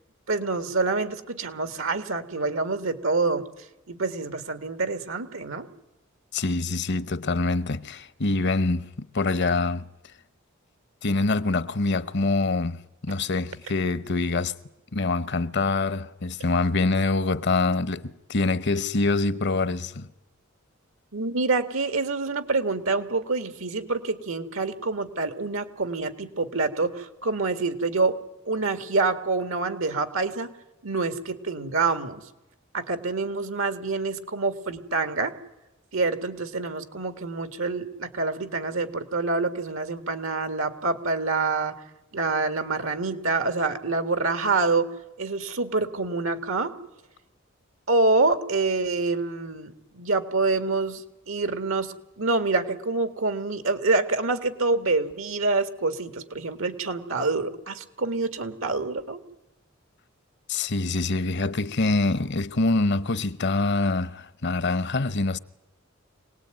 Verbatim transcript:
Pues no solamente escuchamos salsa, aquí bailamos de todo. Y pues sí es bastante interesante, ¿no? Sí, sí, sí, totalmente. Y ven, por allá, ¿tienen alguna comida como, no sé, que tú digas, me va a encantar, este man viene de Bogotá, le- tiene que sí o sí probar esto? Mira que eso es una pregunta un poco difícil porque aquí en Cali como tal, una comida tipo plato, como decirte yo, un ajiaco, una bandeja paisa, no es que tengamos. Acá tenemos más bien es como fritanga, ¿cierto? Entonces tenemos como que mucho, el, acá la fritanga se ve por todo lado, lo que son las empanadas, la papa, la, la, la marranita, o sea, el borrajado, eso es súper común acá. O em, ya podemos irnos, no, mira que como comi, eh, acá más que todo bebidas, cositas, por ejemplo el chontaduro. ¿Has comido chontaduro? Sí, sí, sí, fíjate que es como una cosita naranja, así no.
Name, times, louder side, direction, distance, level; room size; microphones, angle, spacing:
voice 1, 0.3-3.5 3.9-5.7 21.1-28.2 28.5-30.5 30.8-32.2 32.7-35.3 35.9-41.8 42.1-44.9 45.2-46.7 47.9-59.2, right 3 dB, 80° right, 2.1 m, -26 dB
voice 2, 6.3-9.9 11.0-14.6 14.9-20.1 60.5-65.4, left 3 dB, 55° left, 0.9 m, -25 dB
26.0 x 19.0 x 9.2 m
head